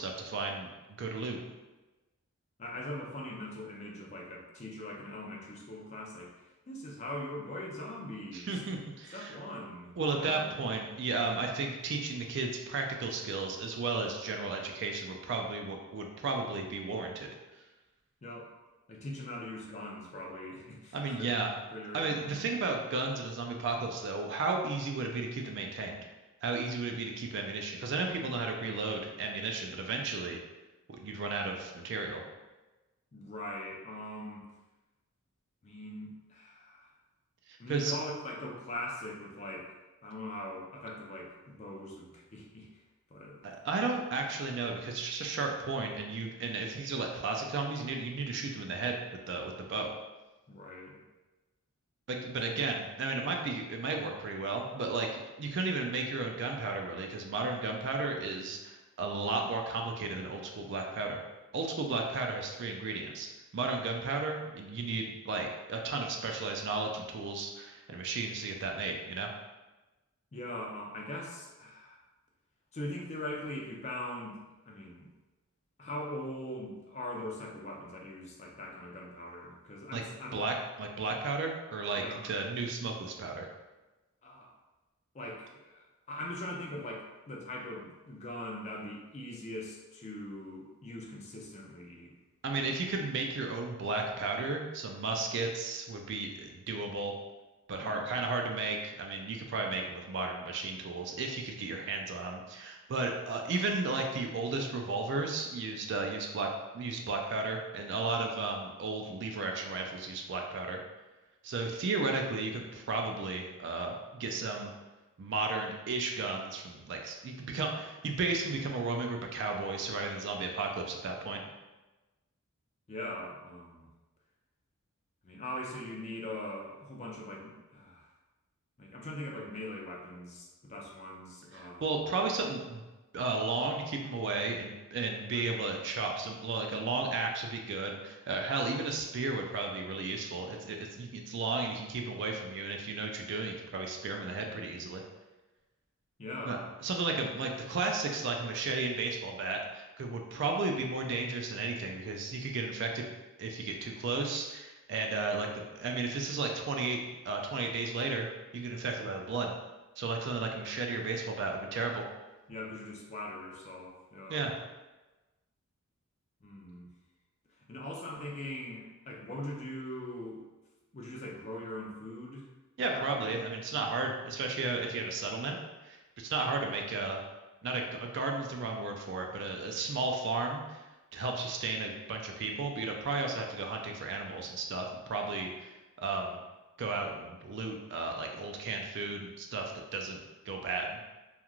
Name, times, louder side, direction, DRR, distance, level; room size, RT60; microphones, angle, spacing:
voice 1, 0.0-1.4 8.3-9.3 10.0-17.3 20.9-21.5 21.9-26.0 26.4-30.4 30.9-32.2 37.5-37.9 43.4-49.0 49.3-49.9 52.1-55.1 55.4-61.2 61.5-63.3 63.5-69.3 79.9-80.0 80.3-83.5 92.4-97.1 97.7-106.5 106.7-110.8 111.4-114.7 115.2-121.4 131.5-132.8 133.1-145.0 146.5-153.1 153.4-158.3 158.5-159.6 160.0-162.0 164.3-164.6 172.8-177.2 177.6-180.8 181.1-186.4 186.8-191.0, right 3 dB, 55° right, 3 dB, 0.3 m, -34 dB
voice 2, 2.6-8.6 9.1-10.6 18.2-18.5 18.9-22.4 33.1-34.4 35.6-36.9 37.6-39.7 40.0-42.7 43.1-43.5 50.5-51.0 52.4-52.5 70.3-72.0 72.7-75.1 75.8-80.4 82.0-82.3 84.2-84.5 85.1-92.1 92.5-92.7 97.8-98.1 122.9-123.9 125.2-128.1 128.8-132.0 135.3-135.5 146.2-146.7 162.5-164.5 166.4-166.9 167.6-170.4 170.9-172.5 172.9-173.4, left 1 dB, 35° left, -1 dB, 0.4 m, -42 dB
2.9 x 2.4 x 2.4 m, 1.1 s
head